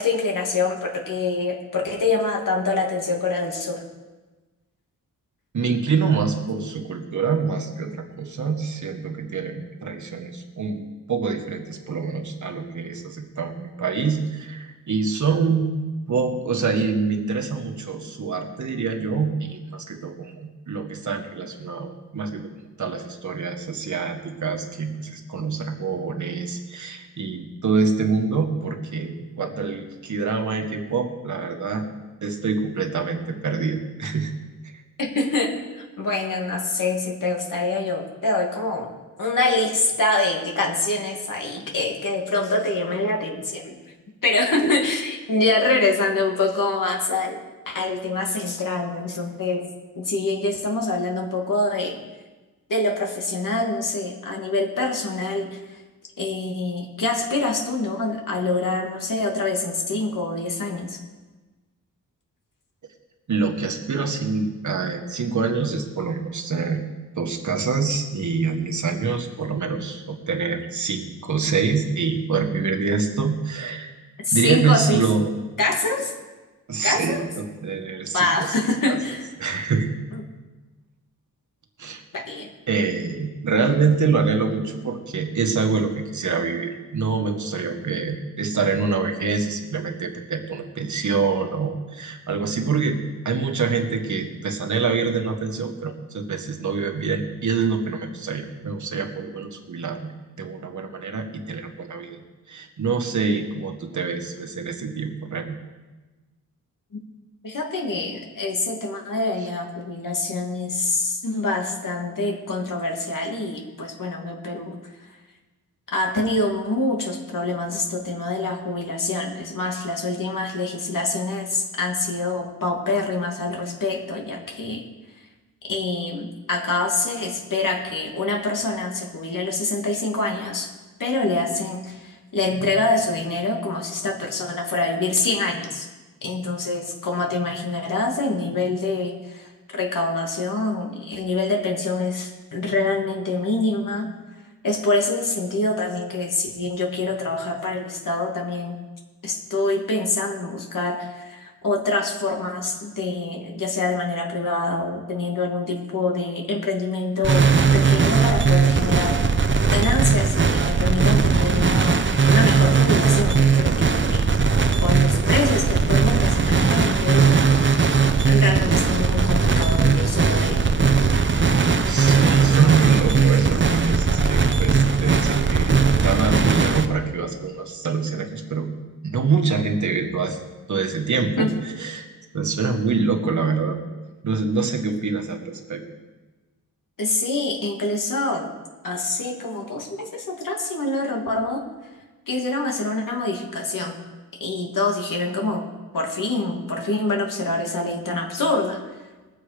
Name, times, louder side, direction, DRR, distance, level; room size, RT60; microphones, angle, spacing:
voice 1, 0.0-3.8 35.0-38.9 39.2-43.8 44.2-47.4 47.7-49.7 49.9-52.0 52.7-55.6 56.2-61.0 74.3-75.0 75.6-76.1 76.8-77.3 78.1-79.3 82.1-82.5 106.9-107.0 107.4-114.8 115.9-124.8 125.7-130.7 131.0-135.9 136.2-144.2 144.6-148.8 149.2-157.4 157.7-159.1 159.7-162.0 162.3-164.3 164.8-167.8 168.2-170.7 181.4-181.5 187.0-188.5 188.8-191.6 192.3-193.9 194.4-195.6 195.9-198.8, left 2 dB, 70° left, 1 dB, 2.2 m, -25 dB
voice 2, 5.5-15.8 16.1-22.4 22.8-31.9 32.2-34.3 63.3-66.9 67.1-73.9 74.3-75.3 76.7-78.5 78.9-79.0 79.4-80.0 81.8-82.0 82.7-102.2 102.5-105.5 171.9-175.7 176.0-178.7 179.0-180.4 180.7-181.5 181.8-182.1 182.3-183.8 184.2-185.8, right 5 dB, 60° right, 5 dB, 1.5 m, -25 dB
sound 1, 157.2-176.9, right 5 dB, 35° right, 0.8 m, -18 dB
20.5 x 7.5 x 5.0 m, 1.2 s
wide cardioid pair, 105°, 33 cm